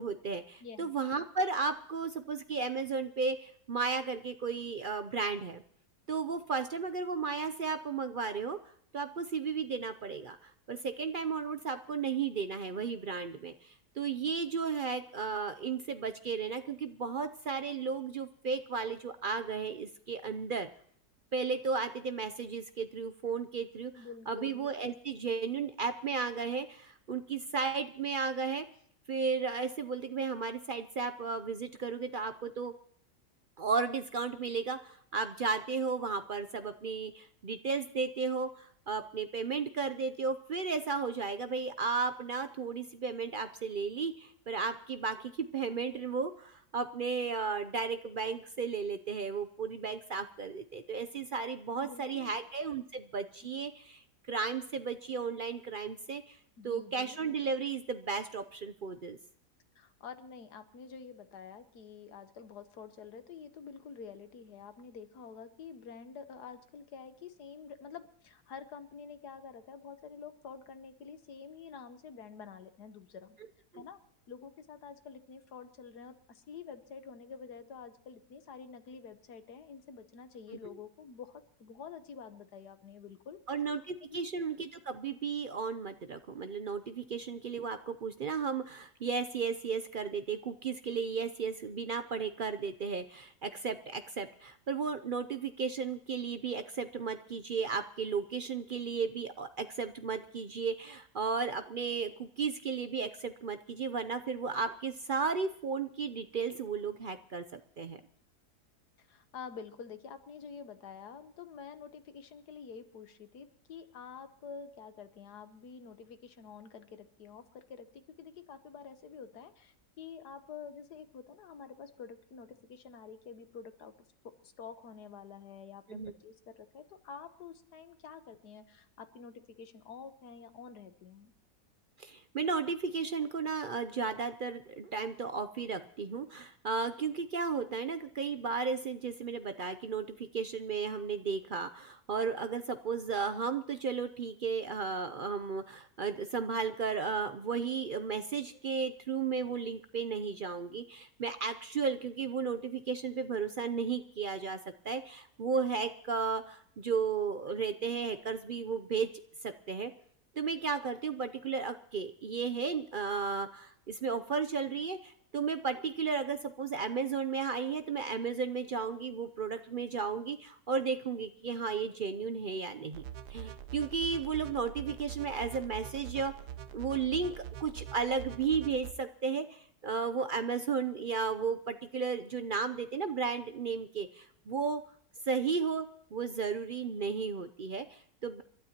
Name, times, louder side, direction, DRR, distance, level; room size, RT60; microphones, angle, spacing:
voice 1, 0.0-5.6 6.1-8.6 8.9-20.7 21.3-28.6 29.1-32.7 33.6-54.0 54.3-56.4 56.6-59.2 73.7-73.8 80.5-80.8 83.5-108.0 125.9-126.1 132.0-154.6 154.8-159.1 159.4-159.9 160.4-173.0 173.3-176.3 176.7-184.8 185.3-185.9 186.1-188.4, right 5 dB, 65° right, 9 dB, 0.5 m, -34 dB
voice 2, 0.6-0.9 23.9-24.7 51.8-52.4 56.6-57.2 59.8-73.4 73.7-74.0 74.3-84.2 109.1-123.9 124.2-131.3, left 6 dB, 80° left, 10 dB, 1.7 m, -48 dB
sound 1, 172.9-178.9, right 10 dB, 90° right, 1.3 m, -44 dB
29.0 x 12.5 x 2.9 m, 0.63 s
omnidirectional pair, 1.7 m